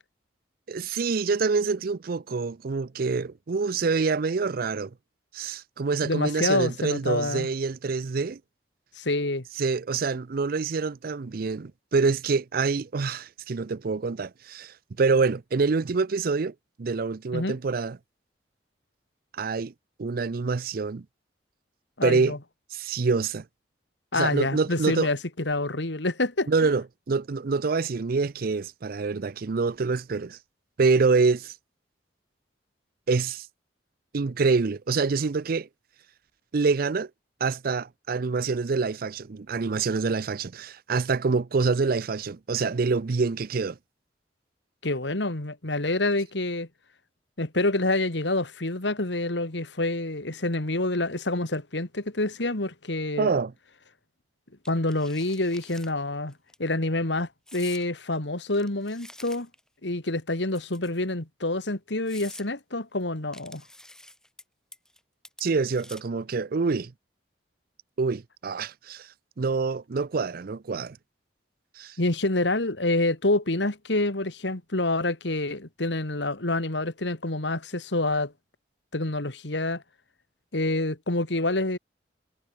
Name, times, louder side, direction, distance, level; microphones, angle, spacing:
voice 1, 0.7-4.9 5.3-8.4 9.6-18.0 19.3-19.7 20.0-21.0 22.0-22.3 22.7-23.5 24.1-25.1 26.5-30.4 30.8-31.5 33.1-33.5 34.1-35.7 36.5-37.1 37.4-43.8 53.2-53.5 65.4-66.9 68.0-71.0 71.8-72.0, right 4 dB, 55° right, 0.5 m, -26 dB
voice 2, 6.0-7.5 9.0-9.4 17.3-17.5 22.0-22.4 24.1-25.2 25.5-26.7 44.8-46.7 47.4-53.4 54.7-56.3 56.6-59.5 59.8-63.6 72.0-78.3 78.9-79.8 80.5-81.8, left 2 dB, 75° left, 2.4 m, -27 dB
sound 1, 54.6-55.9 56.3-56.6 57.5-57.9 58.5-59.7 60.5-61.1 61.6-61.7 62.1-62.5 63.3-64.4 64.7-65.0 65.2-66.2, left 1 dB, 5° left, 7.7 m, -47 dB
head